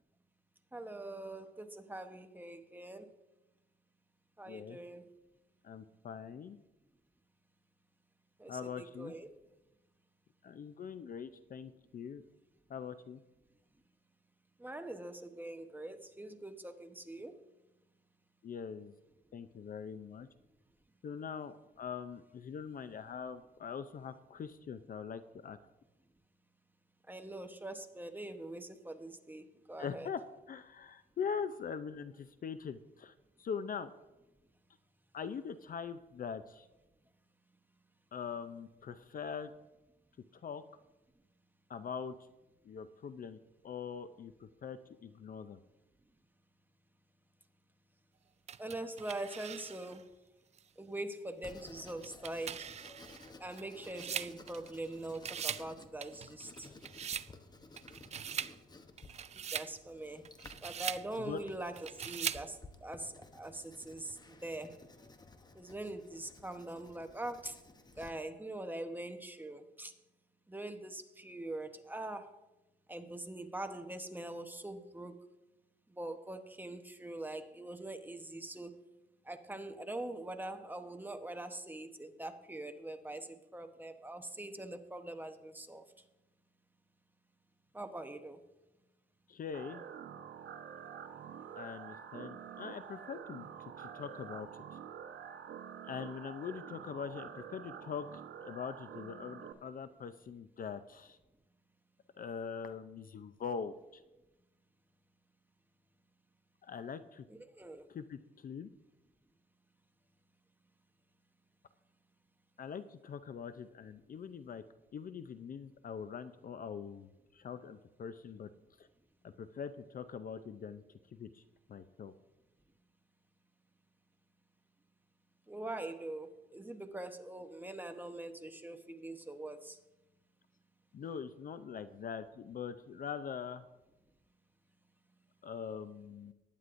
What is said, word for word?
Hello, good to have you here again. How you Yes, doing? I'm fine. How's How the day about you? going? Uh, It's going great, thank you. How about you? Mine is also going great. Feels good talking to you. Yes, thank you very much. So now, um, if you don't mind, I have I also have questions I would like to ask I know, trust me, I know you've been waiting for this day. Go you. ahead. Yes, I've been anticipating. So now, are you the type that um prefer to talk about your problems or you prefer to ignore them? Honestly, I tend to wait for them to subside and make sure it's no problem. Now talk about it as just that's for me. Like I don't But really like to see it as as as it is there. It's when it is calm down, I'm like, ah, guy, you know what I went through during this period. Ah, I was in a bad investment. I was so broke, but God came through. Like it was not easy. So I can I don't rather I would not rather say it in that period whereby it's a problem. I'll say it when the problem has been solved. How about you though? okay, I understand. I I prefer to, to, to talk about it. And when I'm going to talk about it, I prefer to talk about it to the oth- other person that um, is involved. I like to keep it clean. I like to talk about it, and even if I, even if it means I'll rant or I'll shout at the person, but I prefer to talk about it than to keep it to myself. Why though? Is it because oh men are not meant to show feelings or what? No, it's not like that, but rather, um,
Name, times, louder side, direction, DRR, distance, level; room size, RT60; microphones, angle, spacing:
voice 1, 0.7-3.1 4.4-5.1 8.4-9.3 14.6-17.3 27.1-30.1 48.6-50.1 50.8-52.7 53.4-56.7 59.3-60.2 60.6-64.8 65.5-67.6 68.0-69.9 70.5-72.3 72.9-75.3 76.0-78.7 79.3-85.8 87.7-88.4 107.3-107.8 125.5-129.8, right 2 dB, 10° right, 7 dB, 1.0 m, -43 dB
voice 2, 4.5-4.8 5.6-6.6 8.5-9.1 10.4-12.2 12.7-13.2 18.4-18.9 19.3-20.3 21.0-25.6 29.8-30.2 30.5-33.9 35.1-36.7 38.1-39.5 40.4-40.6 41.7-42.2 42.6-43.4 43.6-45.6 56.7-56.8 61.2-61.4 89.3-89.8 91.5-93.5 93.8-94.5 95.9-101.2 102.2-104.0 106.6-107.3 107.9-108.7 112.6-114.6 114.9-118.5 118.8-118.9 119.2-120.8 121.1-121.4 121.7-122.1 130.9-133.6 135.4-136.3, left 6 dB, 45° left, 12 dB, 0.5 m, -43 dB
sound 1, 48.5-50.0 50.6-50.7 51.9-54.9 55.1-55.7 56.0-57.3 57.8-58.6 59.0-59.7 60.2-61.1 61.8-62.5, right 8 dB, 35° right, 0.3 m, -41 dB
Writing, 51.4-68.1, left 3 dB, 20° left, 0.9 m, -56 dB
sound 2, 89.5-99.5, right 8 dB, 65° right, 1.1 m, -48 dB
19.5 x 9.3 x 2.6 m, 1.0 s
cardioid pair, 90°, 20 cm